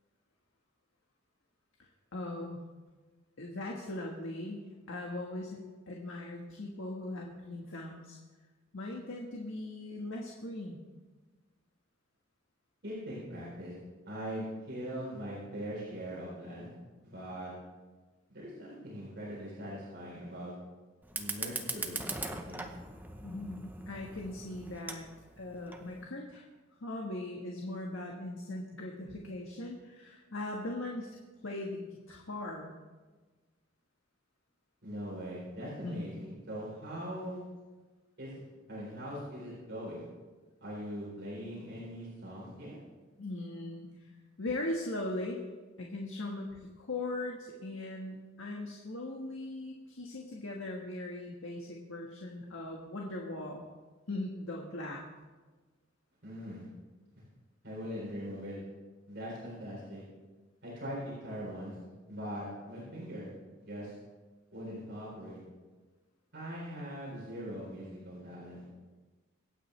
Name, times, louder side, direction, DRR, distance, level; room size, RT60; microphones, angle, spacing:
voice 1, 2.1-2.6 3.4-5.6 5.9-8.2 8.7-10.8 23.2-25.0 25.4-26.4 26.8-31.1 31.4-32.7 35.8-36.1 43.2-43.9 44.4-45.4 45.8-46.5 46.8-53.7 54.1-55.1, left 2 dB, 85° left, -1 dB, 1.6 m, -39 dB
voice 2, 12.8-13.7 14.1-16.7 17.0-17.5 18.3-20.5 21.1-22.7 34.8-37.4 38.2-38.3 38.7-40.0 40.6-42.8 56.2-56.6 57.6-58.6 59.1-60.0 60.6-61.8 62.1-63.3 63.6-63.9 64.5-65.4 66.3-68.6, equal, 60° right, -6 dB, 4.0 m, -41 dB
Fire, 21.0-26.0, right 2 dB, 10° right, 0.9 m, -41 dB
24.5 x 9.2 x 3.3 m, 1.3 s
head